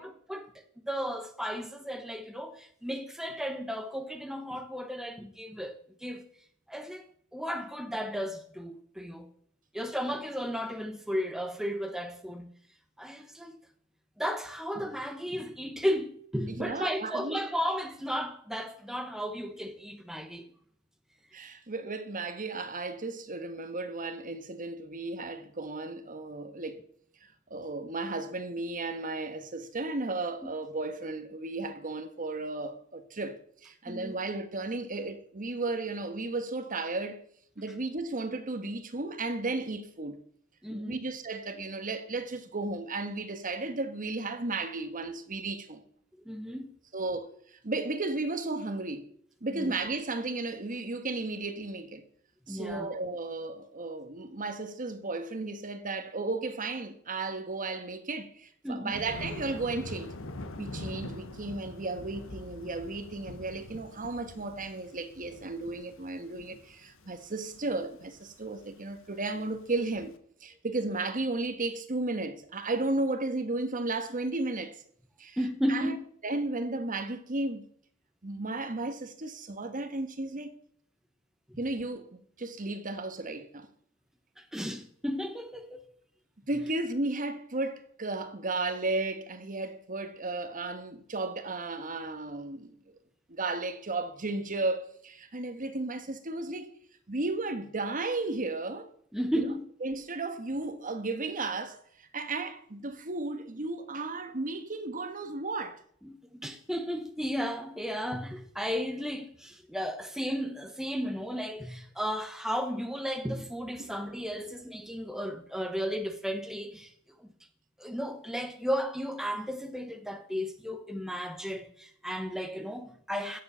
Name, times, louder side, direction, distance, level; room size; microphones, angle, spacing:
voice 1, 0.0-6.2 6.7-7.0 7.3-9.3 9.7-12.5 13.0-13.6 14.2-20.5 30.4-30.5 33.9-34.2 40.6-41.0 46.2-46.7 49.5-49.7 52.5-52.9 58.6-58.9 75.4-76.0 84.4-85.9 99.1-99.6 106.0-116.9 117.2-117.3 117.8-123.4, equal, ahead, 0.9 m, -34 dB
voice 2, 16.5-17.4 21.3-26.8 27.5-37.2 37.6-40.2 40.7-45.8 46.9-49.1 49.4-52.0 52.5-60.1 60.6-70.1 70.4-74.8 75.2-75.4 75.7-76.0 76.2-77.7 78.2-80.6 81.6-83.7 86.5-92.9 93.3-96.7 97.1-98.9 99.3-99.5 99.8-105.8 113.8-113.9, right 2 dB, 40° right, 1.4 m, -34 dB
Thunder, 58.9-70.0, left 1 dB, 65° left, 1.3 m, -44 dB
15.5 x 7.5 x 6.8 m
head